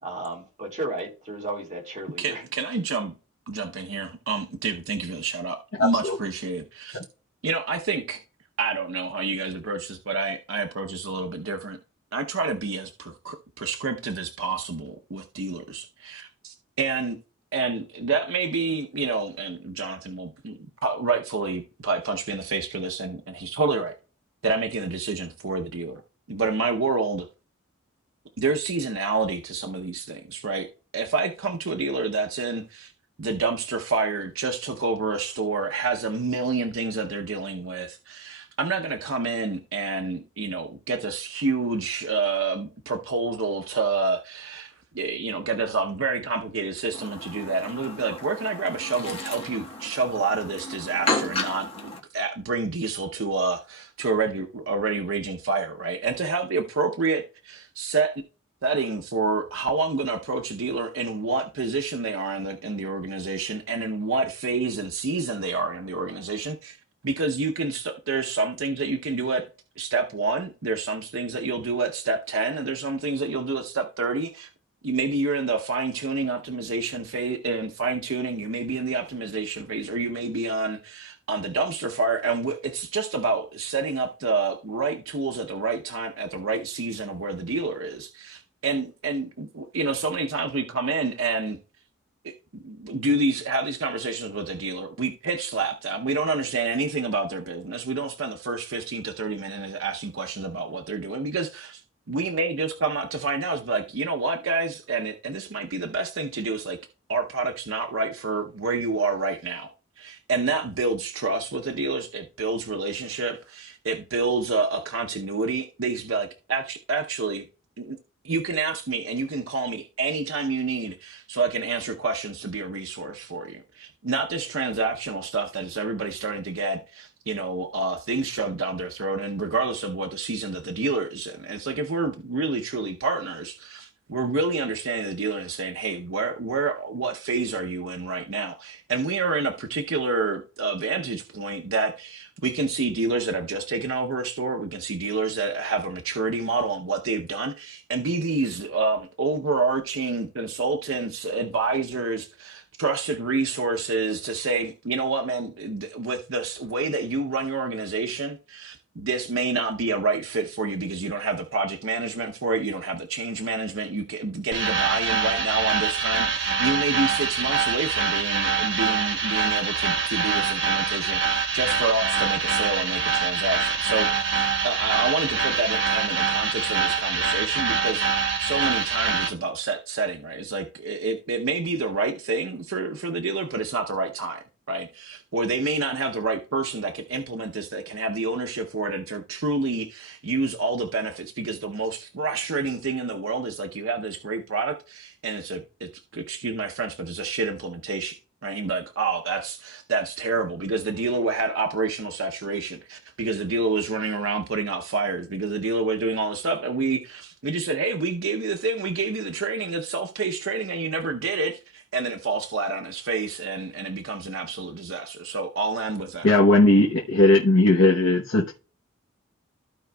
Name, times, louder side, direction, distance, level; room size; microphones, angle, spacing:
voice 1, 0.0-2.4, right 2 dB, 35° right, 2.0 m, -33 dB
voice 2, 2.2-3.1 3.5-7.0 7.4-8.2 8.6-11.8 12.1-17.2 17.5-24.0 24.4-26.0 26.3-27.3 28.4-30.7 30.9-32.9 33.2-58.2 58.6-66.8 67.0-69.4 69.8-74.5 74.8-91.6 92.2-92.3 92.6-101.8 102.1-106.8 107.1-109.7 110.0-117.5 117.8-118.0 118.2-216.3, right 4 dB, 85° right, 0.8 m, -28 dB
voice 3, 5.8-6.2 6.9-7.0 216.2-218.5, left 2 dB, 80° left, 1.0 m, -18 dB
Chirp tweet, 46.9-52.0, left 2 dB, 30° left, 1.5 m, -33 dB
sound 1, 164.5-179.3, right 5 dB, 65° right, 1.4 m, -24 dB
15.0 x 5.0 x 2.3 m
head